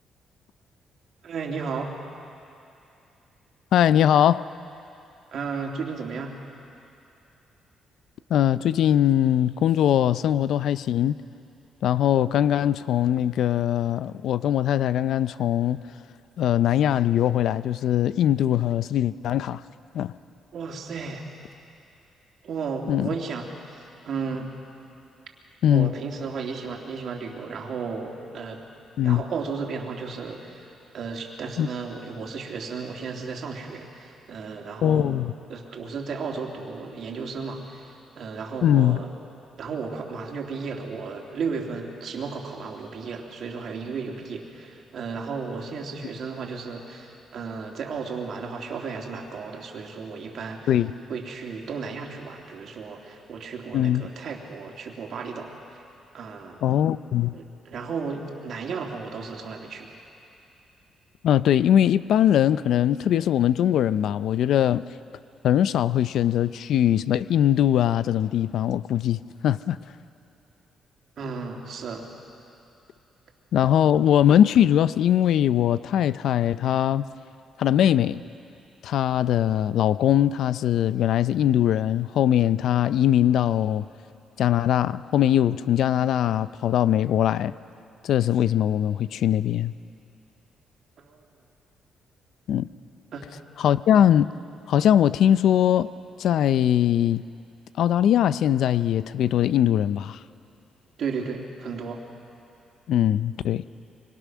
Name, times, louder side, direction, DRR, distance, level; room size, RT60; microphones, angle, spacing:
voice 1, 1.2-2.0 5.3-6.4 20.5-21.3 22.4-24.6 25.7-28.6 29.0-35.2 35.5-39.1 39.6-50.8 51.1-55.8 56.1-56.6 57.3-59.9 71.2-72.1 91.0-91.3 93.1-93.4 101.0-102.0, right 5 dB, 65° right, 1 dB, 2.8 m, -34 dB
voice 2, 3.7-4.5 8.3-11.2 11.8-15.8 16.4-19.6 19.9-20.1 22.9-23.1 25.6-25.9 29.0-29.2 31.6-31.7 34.8-35.3 38.6-39.0 50.7-50.9 53.7-54.1 56.6-57.3 61.2-64.8 65.4-69.8 73.5-77.1 77.6-78.2 78.8-83.8 84.4-87.5 88.0-89.7 92.5-92.7 93.6-94.3 94.7-95.9 96.2-97.2 97.8-100.2 102.9-103.7, left 10 dB, 75° left, 16 dB, 0.5 m, -21 dB
24.5 x 24.5 x 6.2 m, 2.7 s
cardioid pair, 90°, 0 cm